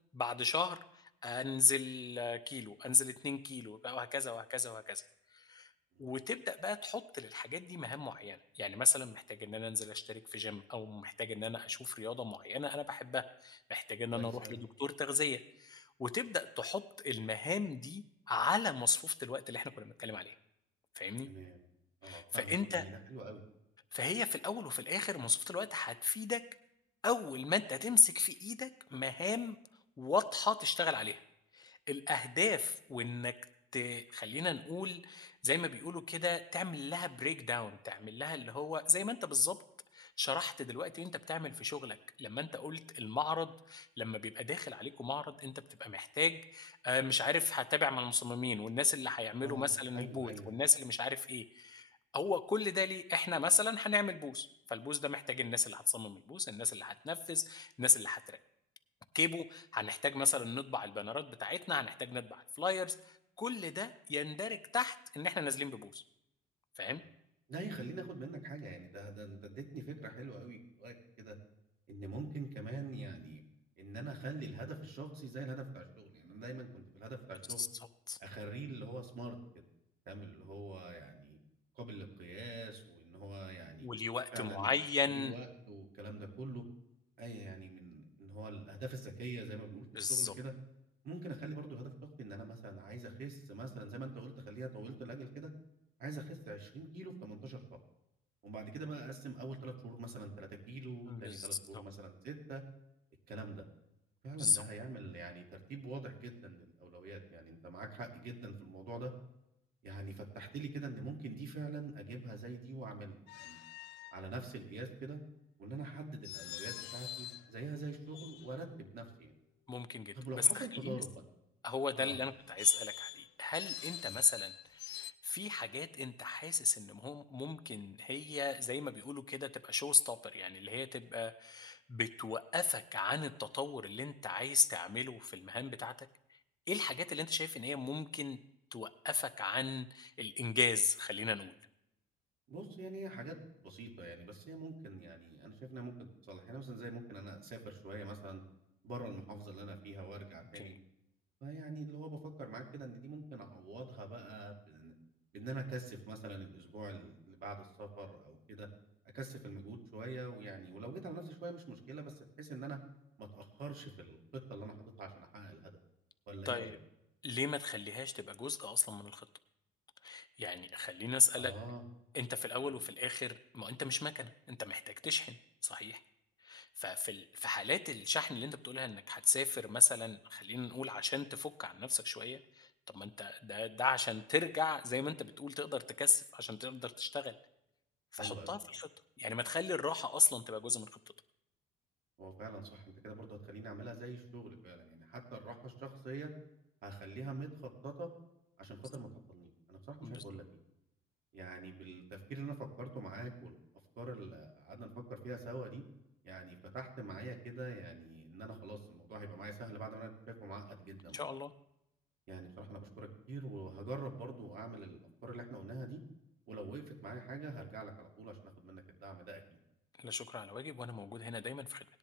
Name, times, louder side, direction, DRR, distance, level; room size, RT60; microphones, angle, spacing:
voice 1, 0.1-5.0 5.3-5.7 6.0-20.4 21.0-21.3 22.0-22.8 23.9-26.4 27.0-29.6 30.0-31.2 31.5-33.4 33.7-39.6 39.9-45.5 45.8-58.4 59.1-66.0 66.8-67.0 77.6-77.7 78.1-78.2 83.8-85.3 89.9-90.3 101.1-101.5 101.7-101.8 104.4-104.6 119.7-121.0 121.6-136.4 136.7-138.4 138.7-141.5 150.5-150.8 166.4-166.8 167.2-169.2 170.0-171.5 172.1-175.4 175.6-176.0 176.4-187.3 188.1-188.9 189.2-190.9 200.0-200.2 211.1-211.5 220.0-221.8, left 5 dB, 25° left, 11 dB, 0.7 m, -36 dB
voice 2, 14.1-14.6 21.2-21.6 22.0-23.4 49.4-49.7 49.9-50.5 67.5-71.4 71.9-73.4 73.8-77.6 78.2-79.6 80.1-81.4 81.7-83.9 84.3-84.7 85.1-86.6 87.2-90.5 91.0-91.9 92.2-95.5 96.0-97.6 98.4-102.6 103.3-103.6 104.2-109.1 109.8-113.6 114.1-115.2 115.6-119.3 120.1-121.1 122.0-122.2 124.0-124.2 142.5-143.4 143.6-148.4 148.8-150.7 151.4-154.9 155.3-158.7 159.1-162.8 163.2-165.8 166.3-166.8 171.4-171.8 172.6-172.8 188.2-188.5 192.2-196.3 196.8-198.1 198.6-200.4 201.3-203.6 204.0-205.8 206.2-211.2 212.3-216.0 216.5-219.4, right 2 dB, 65° right, 3 dB, 2.6 m, -45 dB
sound 1, 113.3-114.2 116.2-117.5 118.1-118.8 122.4-125.1, left 15 dB, 85° left, 0.5 m, -45 dB
18.0 x 10.5 x 3.5 m, 0.84 s
cardioid pair, 110°, 17 cm